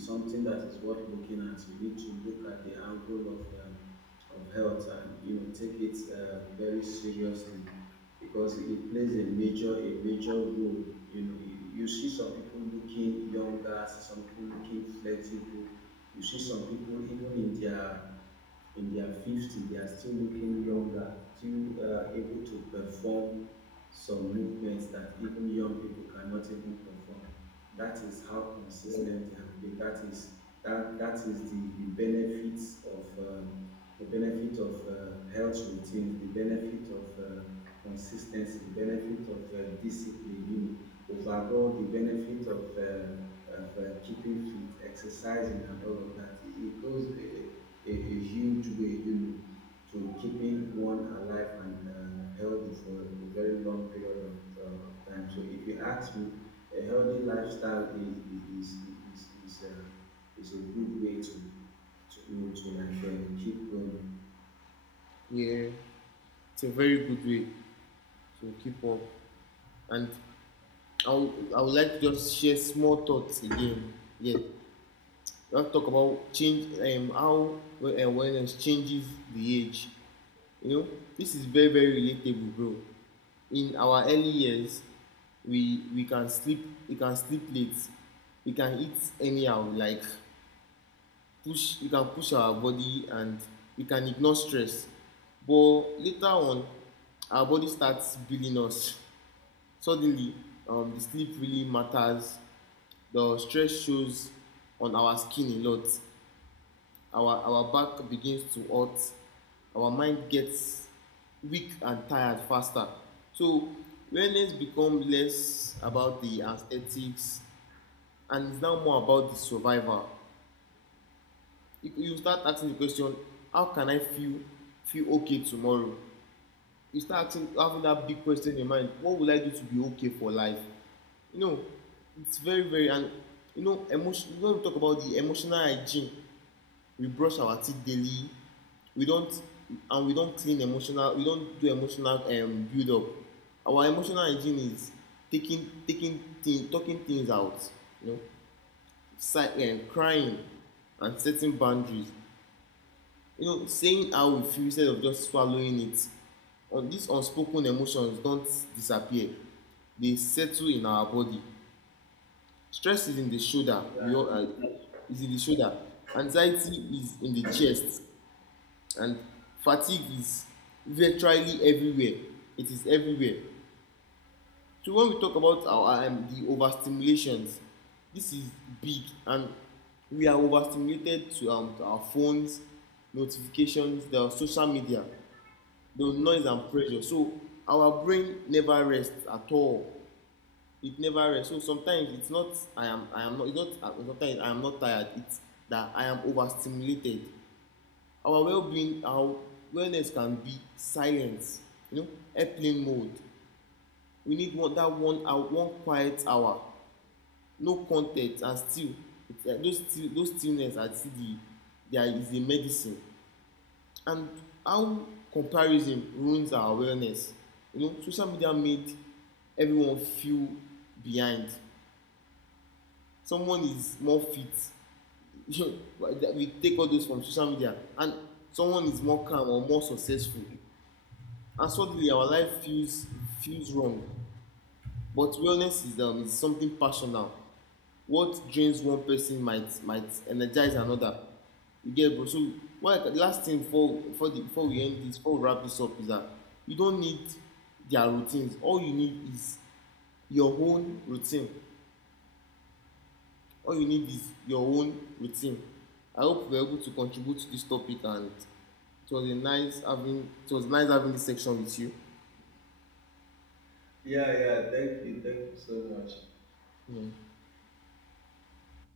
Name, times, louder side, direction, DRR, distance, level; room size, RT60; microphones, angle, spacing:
voice 1, 0.0-3.8 4.3-7.7 8.3-15.7 16.1-18.0 18.7-21.1 21.4-23.3 23.9-27.3 27.7-30.2 30.6-33.5 34.0-37.4 37.8-40.8 41.1-43.1 43.5-47.5 47.8-49.4 49.9-56.3 56.7-59.8 60.4-61.5 62.2-64.0 73.5-73.6 163.6-164.2 166.1-166.3 167.4-167.6 227.7-227.8 264.0-265.4 265.7-266.2, equal, 75° right, -1 dB, 2.5 m, -35 dB
voice 2, 28.9-29.2 65.3-65.8 66.6-67.5 68.4-69.0 69.9-70.1 71.0-73.8 74.2-74.4 75.5-77.6 77.8-79.9 80.6-80.9 81.2-82.8 83.5-84.8 85.4-86.6 86.9-87.7 88.5-88.9 89.2-90.2 91.5-93.4 93.8-94.8 95.5-96.7 97.3-99.0 99.8-100.3 100.7-102.4 103.1-104.3 104.8-105.8 107.1-108.9 109.7-110.8 111.4-112.9 113.4-113.7 114.1-117.4 118.3-120.0 121.8-123.2 123.5-124.4 124.9-125.9 126.9-130.6 131.3-131.6 132.2-133.1 133.6-136.1 137.0-138.3 139.0-139.3 139.7-143.1 143.7-144.8 145.3-147.7 148.0-148.2 149.2-150.4 151.0-152.1 153.4-156.1 156.7-158.4 158.7-159.3 160.0-161.4 162.8-164.7 165.1-165.7 166.1-167.8 168.9-169.2 169.6-170.4 170.9-172.2 172.6-173.4 174.8-177.5 178.1-179.5 180.1-182.6 183.1-185.0 186.0-187.3 187.7-189.8 190.8-192.5 192.8-195.2 195.7-197.2 198.2-199.4 199.7-200.6 200.9-201.6 201.9-202.1 202.3-203.1 204.3-206.6 207.6-208.9 209.4-211.4 211.9-213.0 214.1-214.3 214.7-215.1 215.3-217.3 217.7-218.9 219.6-220.6 221.0-221.5 223.3-224.5 225.5-228.2 228.6-230.5 231.6-234.0 235.1-237.3 238.1-241.2 241.8-242.5 242.8-246.2 246.7-247.2 247.9-249.4 250.3-251.5 253.6-255.6 256.2-258.3 259.1-261.9 266.9-267.1, left 4 dB, 75° left, 11 dB, 0.5 m, -28 dB
12.5 x 10.5 x 2.5 m, 0.87 s
head